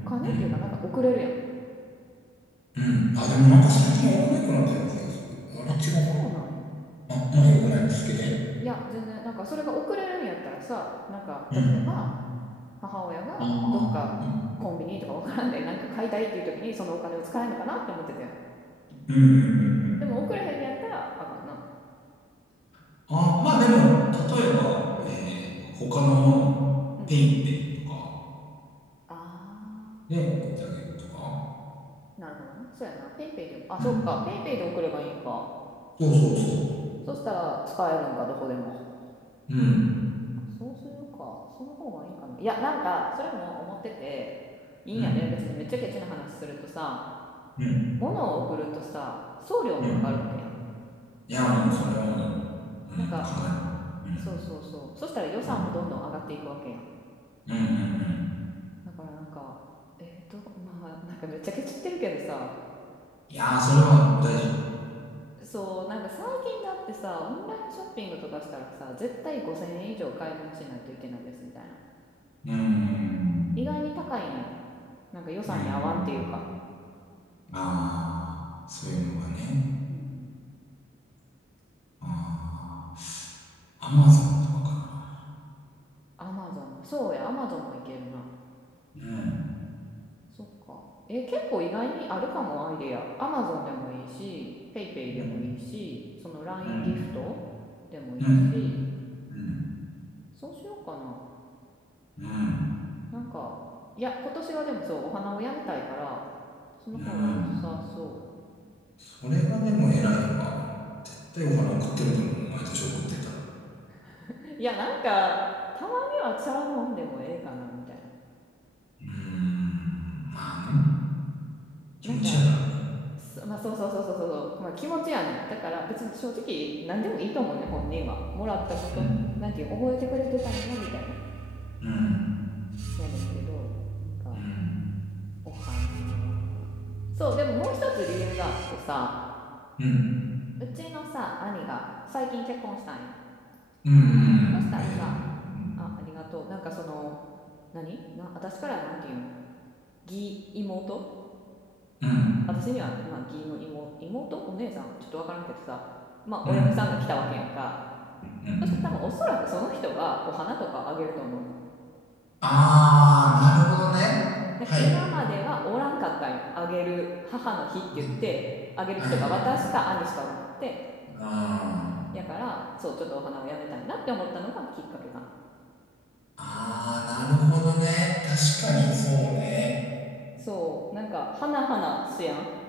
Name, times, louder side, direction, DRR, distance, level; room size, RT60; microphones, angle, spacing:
voice 1, 0.0-1.3 5.7-5.8 6.1-6.7 8.6-12.1 12.8-14.1 14.6-18.3 20.0-21.6 24.9-25.3 27.0-27.1 29.1-30.1 32.2-35.4 37.0-38.7 40.6-44.3 44.9-47.0 48.0-50.5 53.0-53.3 54.2-56.8 58.9-59.5 60.0-62.5 65.4-71.7 73.6-74.5 75.1-76.2 79.9-80.3 86.2-88.2 90.4-90.8 91.1-96.0 96.2-97.4 97.9-98.8 100.4-101.2 103.1-103.5 104.0-106.2 106.9-108.2 114.0-115.4 115.7-118.0 122.0-122.4 123.2-129.1 129.4-131.1 133.0-134.4 135.5-136.6 137.2-139.1 140.6-141.8 142.1-143.1 144.7-145.2 145.8-147.1 147.7-149.3 150.1-151.0 152.5-155.8 156.3-157.7 158.8-161.5 164.6-168.4 168.8-170.8 172.1-175.1 180.4-182.4, left 1 dB, 5° left, -4 dB, 0.3 m, -33 dB
voice 2, 2.7-6.2 7.1-8.3 11.5-11.7 13.4-13.9 14.2-14.6 19.1-20.0 23.1-26.6 27.1-28.1 30.1-31.4 33.8-33.9 36.0-36.6 39.5-39.8 44.9-45.2 47.6-47.8 49.8-50.0 51.3-52.4 52.9-54.3 55.4-55.7 57.5-58.2 63.3-64.5 72.4-73.6 75.5-76.2 77.5-78.4 78.7-79.6 82.0-83.3 83.8-85.1 88.9-89.4 95.1-95.3 96.6-97.0 98.2-98.5 99.3-99.6 102.2-102.6 106.9-107.5 109.0-110.7 111.0-113.4 119.0-120.9 122.0-122.9 128.9-129.1 131.8-132.2 134.3-134.8 139.8-140.0 143.8-145.8 152.0-152.3 156.4-156.7 158.2-158.8 162.4-164.2 164.6-164.9 167.9-168.1 169.0-169.6 171.1-172.0 176.4-179.8, equal, 30° left, -4 dB, 1.1 m, -23 dB
sound 1, 127.7-138.7, right 4 dB, 90° right, 0.4 m, -35 dB
6.9 x 6.7 x 2.4 m, 2.3 s
head